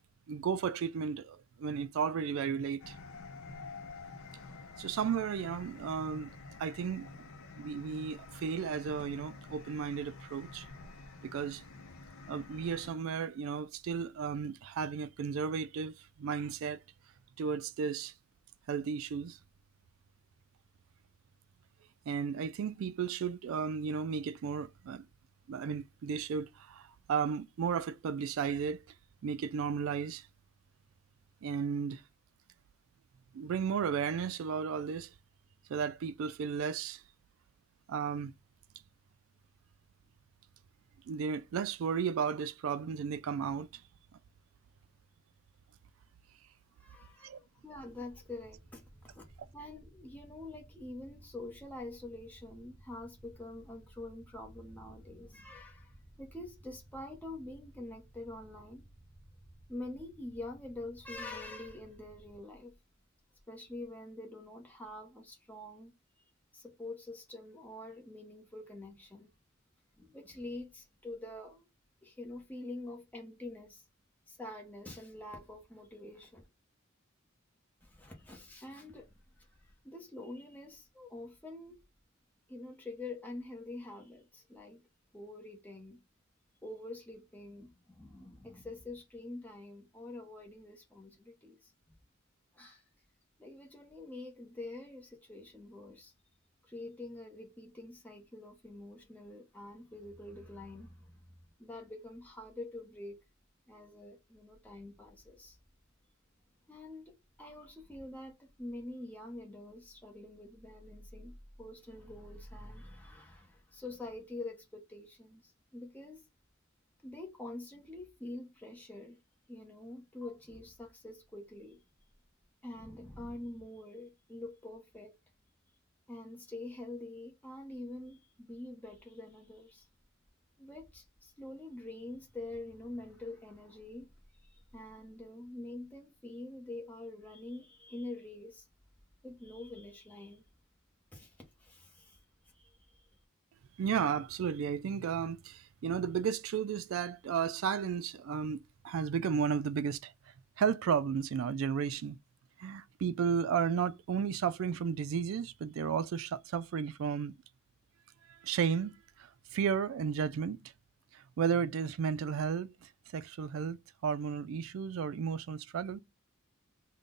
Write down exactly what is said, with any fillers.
go for treatment when it's already very late. So somewhere, you know, um, I think we, we fail as a, you know, open-minded approach, because uh, we are somewhere, you know, still um, having a conservative mindset towards this health issues. And I think people should, um, you know, make it more, uh, I mean, they should um, more of it publicize it, make it normalize, and bring more awareness about all this, so that people feel less, um, they're less worry about these problems and they come out. Yeah, that's correct. And you know, like even social isolation has become a growing problem nowadays. Because despite of being connected online, many young adults feel lonely in their real life, especially when they do not have a strong support system or meaningful connection, which leads to the you know feeling of emptiness, sadness, and lack of motivation. And this loneliness often you know trigger unhealthy habits like overeating, oversleeping, excessive screen time, or avoiding responsibilities, like which only make their situation worse, creating a repeating cycle of emotional and physical decline that become harder to break as a you know time passes. And I also feel that many young adults struggling with balancing personal goals and societal expectations, because they constantly feel pressure, you know, to achieve success quickly and earn more, look perfect, and stay healthy, and even be better than others, which slowly drains their, you know, mental energy and uh, make them feel they are running in a race with no finish line. Yeah, absolutely. I think, um, you know, the biggest truth is that uh, silence um, has become one of the biggest health problems in our generation. People are not only suffering from diseases, but they're also sh- suffering from shame, fear, and judgment. Whether it is mental health, sexual health, hormonal issues, or emotional struggle,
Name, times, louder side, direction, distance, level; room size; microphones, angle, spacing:
voice 1, 0.3-3.0 4.8-6.3 6.6-7.1 7.6-10.7 11.2-11.6 12.3-16.8 17.4-18.1 18.7-19.4 22.1-25.1 25.5-28.8 29.2-30.3 31.4-32.0 33.3-35.1 35.7-37.0 37.9-38.3 41.1-43.7 47.2-47.4 143.8-148.6 148.8-150.1 150.6-152.2 152.6-157.3 158.3-160.7 161.1-163.8 164.0-166.0, right 6 dB, 75° right, 0.3 m, -33 dB
sound 1, 2.8-12.9, left 3 dB, 85° left, 0.6 m, -49 dB
voice 2, 46.8-49.3 49.5-58.9 59.7-62.7 63.5-65.9 66.5-69.3 70.0-71.7 72.0-73.8 74.3-76.4 77.8-79.2 79.6-81.8 82.5-84.8 85.1-86.0 86.6-91.7 92.5-92.8 93.4-96.1 96.6-103.2 103.7-105.6 106.7-107.1 107.4-111.3 111.6-116.2 117.0-119.2 119.5-121.8 122.6-125.1 126.1-129.9 130.6-134.1 134.4-138.7 139.2-140.4 141.1-142.2 142.5-143.1, left 2 dB, 10° left, 0.9 m, -46 dB
sound 2, 47.7-62.4, right 1 dB, 25° right, 0.6 m, -58 dB
3.7 x 2.2 x 3.7 m
head